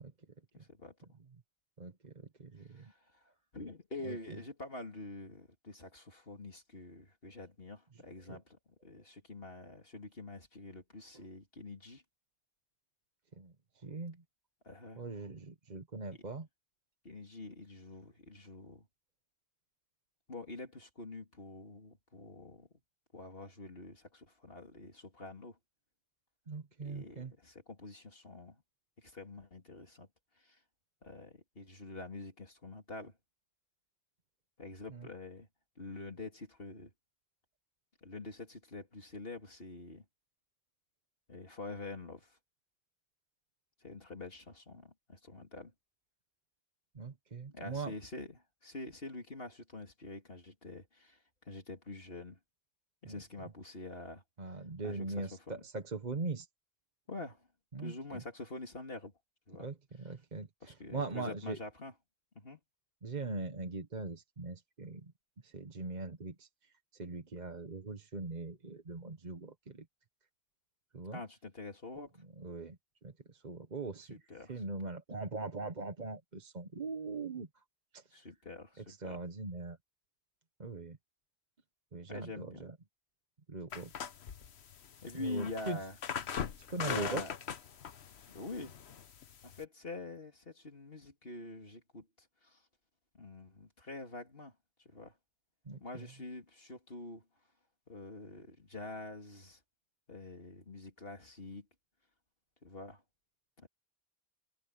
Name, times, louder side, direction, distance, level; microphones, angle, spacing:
voice 1, 0.5-0.9 2.7-3.2 3.5-8.6 8.8-12.0 14.6-15.1 17.0-18.9 20.3-22.7 23.1-25.6 26.8-28.6 29.0-30.1 30.4-30.6 31.0-33.1 34.6-35.5 35.8-36.9 38.0-40.1 41.3-42.4 43.8-45.7 47.5-51.2 51.5-52.4 53.0-54.2 54.8-55.6 57.1-57.5 57.8-59.1 59.5-59.7 60.6-61.9 62.4-62.6 71.1-72.1 74.1-74.5 78.1-79.2 82.1-82.7 85.0-86.0 86.8-87.3 88.3-88.7 89.4-92.6 93.1-94.6 94.9-95.1 95.8-97.2 97.9-99.6 100.1-101.7 102.6-103.0 103.6-103.7, left 2 dB, 65° left, 3.6 m, -46 dB
voice 2, 1.8-2.9 4.0-4.4 13.3-14.2 14.9-16.5 26.5-27.3 34.9-35.1 46.9-47.9 53.0-53.2 54.4-56.5 57.7-58.2 59.6-61.6 63.0-65.1 65.4-69.9 70.9-71.2 72.4-77.5 77.9-78.2 78.8-79.8 80.6-81.0 81.9-82.8 83.5-83.9 85.1-85.8 86.6-87.2 95.6-96.1, right 3 dB, 45° right, 1.4 m, -41 dB
sound 1, 83.7-89.6, left 7 dB, 85° left, 1.2 m, -41 dB
omnidirectional pair, 1.1 m